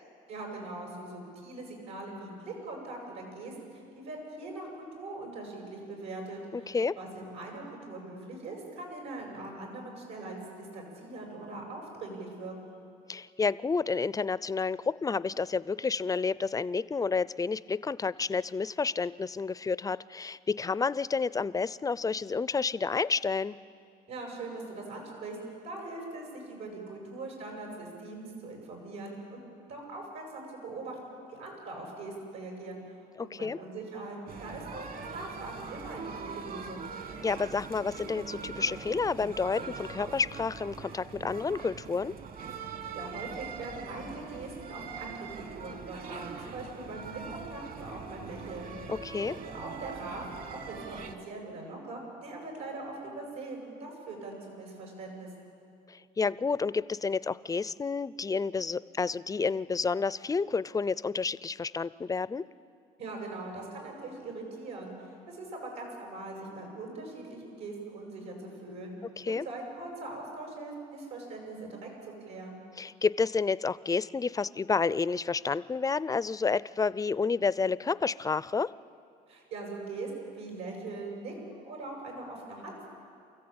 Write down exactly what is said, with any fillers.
Ja, genau, so subtile Signale wie Blickkontakt oder Gesten, die werden je nach Kultur unterschiedlich bewertet. Okay. Was in einer Kultur höflich ist, kann in einer anderen schnell als distanzierend oder aufdringlich wirken. Ja gut, in internationalen Gruppen habe ich das ja wirklich schon erlebt, dass ein Nicken oder jetzt wenig Blickkontakt schnell zu Missverständnissen geführt hat. Wie kann man sich denn jetzt am besten auf solche Unterschiede einstellen? Ja, schön, dass du das ansprichst. Da hilft es, sich über die Kulturstandards des Teams zu informieren und auch aufmerksam zu beobachten, wie andere auf Gesten reagieren. Und bei Okay. Unsicherheiten, da ist offenes Nachfragen immer eine gute Lösung. Ja, aber sag mal, was sind denn jetzt so typische Fehler beim Deuten von Körpersprache im Kontakt mit anderen Kulturen? Ja, häufig werden eigene Gesten auf andere Kulturen übertragen, zum Beispiel beim Blickkontakt oder auch beim Lächeln. Okay. Und auch der Rahmen, ob jetzt offiziell oder locker, der wird leider oft übersehen und das führt dann zu Missverständnissen. Ja gut, und gibt es denn jetzt auch Gesten, die in beso also die in besonders vielen Kulturen jetzt unterschiedlich verstanden werden? Ja, genau, das kann natürlich irritieren. Es ist aber ganz normal, sich bei unterschiedlichen Gesten unsicher zu fühlen. Und Okay. so ein kurzer Austausch hilft, Missverständnisse direkt zu klären. Gibt es denn jetzt auch Gesten, die fast überall ähnlich verstanden werden, also so etwa wie universelle Körpersprache? Ja, so Gesten wie Lächeln, Nicken oder auch eine offene Hand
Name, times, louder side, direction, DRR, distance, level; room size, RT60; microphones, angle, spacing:
voice 1, 0.3-12.8 24.1-25.4 25.6-36.9 42.7-48.9 49.2-55.3 63.0-72.6 79.3-82.8, right 2 dB, 85° right, 0 dB, 7.9 m, -42 dB
voice 2, 6.5-6.9 13.1-23.6 33.2-33.6 37.2-42.1 48.9-49.4 55.9-62.4 69.2-69.5 72.8-78.7, left 4 dB, 20° left, 18 dB, 0.5 m, -30 dB
sound 1, 34.3-51.2, right 5 dB, 50° right, 1.9 m, -42 dB
28.5 x 14.5 x 8.9 m, 2.4 s
cardioid pair, 95°, 19 cm